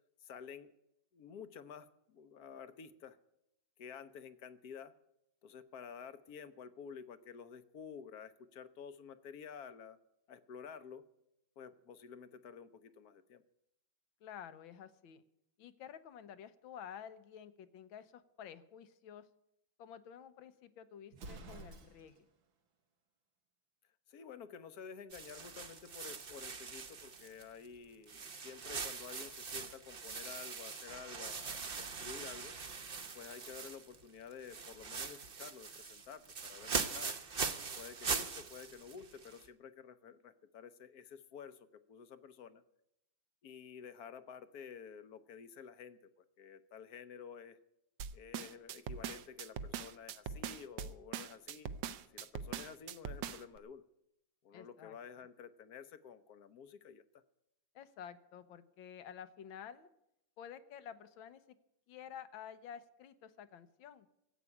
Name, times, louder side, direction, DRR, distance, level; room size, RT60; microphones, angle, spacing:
voice 1, 0.2-0.7 1.1-3.2 3.8-4.9 5.4-10.0 10.3-11.0 11.6-13.4 24.1-32.5 33.1-37.2 37.8-42.6 43.4-46.0 46.4-47.6 48.1-51.7 52.1-53.8 54.4-57.2, left 7 dB, 60° left, 13 dB, 1.1 m, -51 dB
voice 2, 14.2-15.2 15.6-19.3 19.8-22.3 54.5-55.0 57.8-59.9 60.4-61.6 61.9-64.1, left 8 dB, 85° left, 12 dB, 1.7 m, -51 dB
Explosion, 21.1-22.3, right 2 dB, 90° right, 2.3 m, -50 dB
sound 1, 25.1-27.7 28.1-34.0 34.3-39.5, right 5 dB, 40° right, 0.9 m, -42 dB
sound 2, 48.0-53.6, right 8 dB, 75° right, 1.4 m, -42 dB
15.5 x 8.3 x 9.7 m, 0.83 s
omnidirectional pair, 2.1 m